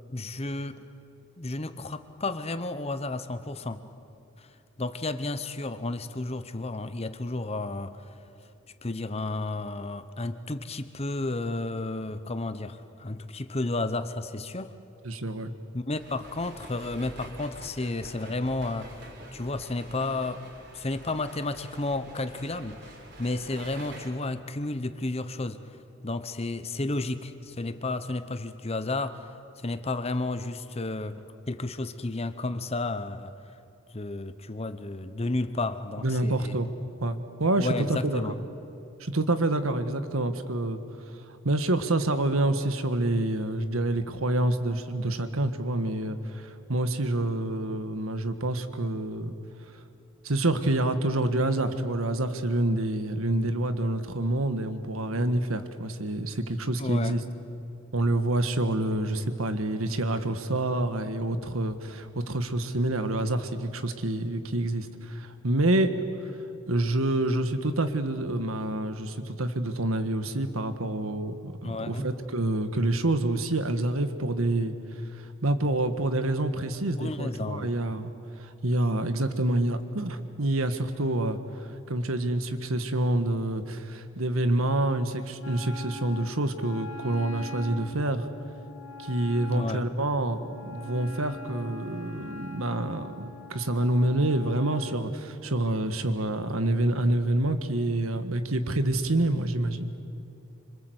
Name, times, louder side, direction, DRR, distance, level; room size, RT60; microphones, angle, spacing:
voice 1, 0.1-0.9 1.4-3.9 4.4-4.5 4.8-8.1 8.8-14.7 15.7-18.9 19.3-20.5 20.7-22.8 23.2-25.6 26.0-29.2 29.6-33.3 33.9-36.6 37.6-38.4 56.8-57.2 71.6-72.1 77.0-77.7 89.5-89.9, left 2 dB, 30° left, 11 dB, 1.0 m, -32 dB
voice 2, 15.0-15.5 36.0-36.7 37.0-38.2 39.0-40.8 41.4-49.3 50.2-57.2 57.9-66.0 66.7-74.7 75.1-78.1 78.4-88.3 89.0-99.9, right 1 dB, 90° right, 9 dB, 1.6 m, -27 dB
sound 1, 15.9-24.1, right 1 dB, 55° right, 4.1 m, -47 dB
Wind instrument woodwind instrument, 85.4-95.0, left 2 dB, 65° left, 2.2 m, -43 dB
26.0 x 25.5 x 8.1 m, 2.6 s
head